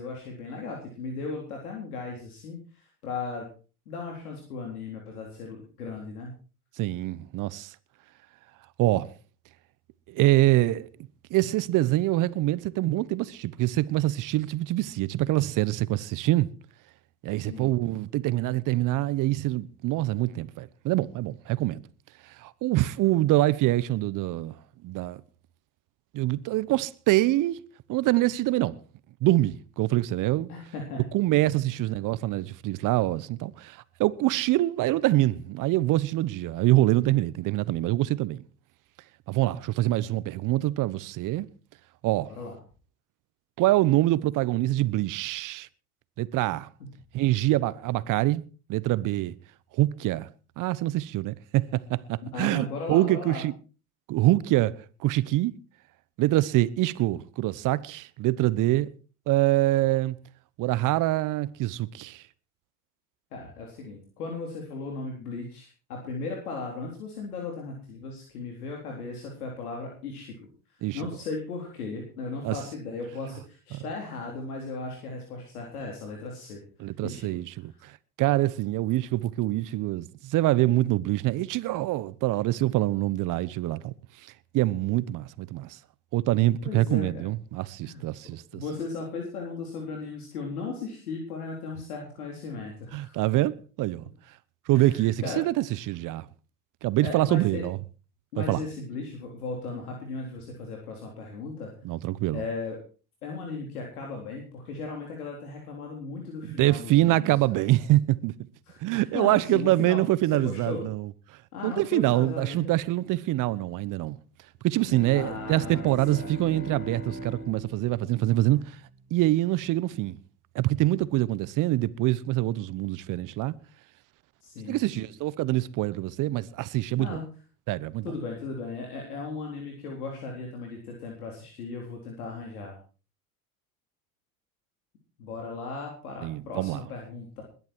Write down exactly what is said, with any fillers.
Eu achei bem legal, que me deu até um gás, assim, pra dar uma chance pro anime, apesar de ser grande, né? Sim, nossa. Ó, é, esse, esse desenho eu recomendo você ter um bom tempo pra assistir, porque você começa a assistir, ele tipo te vicia, tipo aquelas séries que você começa assistindo, e aí você, pô, Sim. tem que terminar, tem que terminar, e aí você, nossa, é muito tempo, velho. Mas é bom, é bom, recomendo. O, o da live action do, do- da. Eu, eu gostei, mas não terminei de assistir também, não. Dormi, como eu falei com você, né? Eu, eu começo a assistir os negócios lá na Netflix, lá, ó, assim tal. Eu cochilo, aí eu não termino. Aí eu vou assistir no dia. Aí eu enrolei, não terminei. Tem que terminar também, mas eu gostei também. Mas vamos lá, deixa eu fazer mais uma pergunta pra você. Ó, Bora lá. qual é o nome do protagonista de Bleach? Letra A, Renji Aba- Abakari. Letra B, Rukia. Ah, você não assistiu, né? Ah, bora lá, Rukia, bora Kushi... lá. Rukia Kushiki. Letra C, Ishiko Kurosaki. Letra D, é... Urahara Kizuki. Cara, é o seguinte, quando você falou o nome Bleach, a primeira palavra, antes de você me dar as alternativas, que me veio à cabeça foi a palavra Ichigo. Não Ishiko. sei por quê, eu não faço As... ideia, eu posso estar errado, mas eu acho que a resposta certa é essa, a letra C, Letra C, Ichigo. Ichigo. Cara, assim, é o Ichigo porque o Ichigo... Você vai ver muito no Bleach, né? Ichigo! Toda hora eles ficam falando o nome dele lá, Ichigo lá e tal. E é muito massa, muito massa. Outro anime que eu Pois é, recomendo, cara. viu? Assista, assista, Você assista. só fez perguntas sobre animes que eu não assisti, porém eu tenho um certo conhecimento. Tá vendo? Aí, ó. Deixa eu ver aqui. Esse aqui você deve Cara, ter assistido já. Acabei de falar é, sobre mas, ele, ó. é, Vai mas falar. esse Bleach, vo- voltando rapidinho antes de você fazer a próxima pergunta, Não, tranquilo. é, é um anime que acaba bem, porque geralmente a galera tem reclamado muito do final dos Defina acaba animes, bem. cara. Eu Não, acho que ele sim, o também não foi final, você finalizado, gostou? não. Não Ah, tem não foi final. finalizado Acho, ainda? acho que ele não tem final, não. Ainda não. Porque, tipo assim, né? Tem as Ah, temporadas que ficam certo. entreabertas. Os caras começam a fazer, vai fazendo, fazendo, fazendo. E aí não chega no fim. É porque tem muita coisa acontecendo e depois começa outros mundos diferentes lá. Você tem que Sim. assistir. Eu só vou ficar dando spoiler pra você, mas assiste, é muito bom. Não, Sério, é muito bom. tudo bem, tudo bem. É, é é um anime que eu gostaria também de ter tempo para assistir e eu vou tentar arranjar. Bora lá para a Sim, vamos próxima lá. pergunta.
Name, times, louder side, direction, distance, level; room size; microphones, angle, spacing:
voice 1, 0.0-3.4 3.9-6.4 17.4-17.7 30.5-31.0 42.3-42.6 52.3-53.4 63.3-70.4 70.7-76.6 77.0-77.4 86.6-87.3 87.8-88.0 88.5-93.2 94.7-95.5 97.0-97.6 98.3-101.7 102.3-102.8 103.2-107.7 108.7-110.0 110.3-110.8 111.5-112.8 115.1-115.8 116.1-116.3 124.4-125.1 127.0-127.3 128.0-132.8 135.2-137.4, left 4 dB, 80° left, 3.9 m, -37 dB
voice 2, 6.8-7.7 8.8-9.1 10.1-10.9 11.3-16.5 17.2-21.8 22.4-24.6 24.8-25.2 26.1-27.6 27.9-28.8 29.2-30.5 31.1-38.4 39.3-41.5 42.0-42.3 43.6-45.7 46.2-46.7 47.1-48.4 48.7-49.4 49.7-50.3 50.6-53.5 54.1-55.5 56.2-58.9 59.3-60.2 60.6-62.2 70.8-71.0 72.4-72.5 73.7-73.8 76.8-83.9 84.5-85.8 86.1-88.6 92.9-94.1 94.7-96.3 96.8-97.8 98.4-98.6 101.8-102.4 106.4-108.3 108.8-111.1 111.6-114.2 114.6-118.8 119.1-120.2 120.5-123.5 124.7-127.2 127.7-128.1 136.2-136.8, right 16 dB, 45° right, 1.1 m, -25 dB
Bowed string instrument, 114.7-119.2, right 2 dB, 45° left, 4.2 m, -40 dB
21.0 x 11.0 x 4.5 m
hypercardioid pair, 75°, 44 cm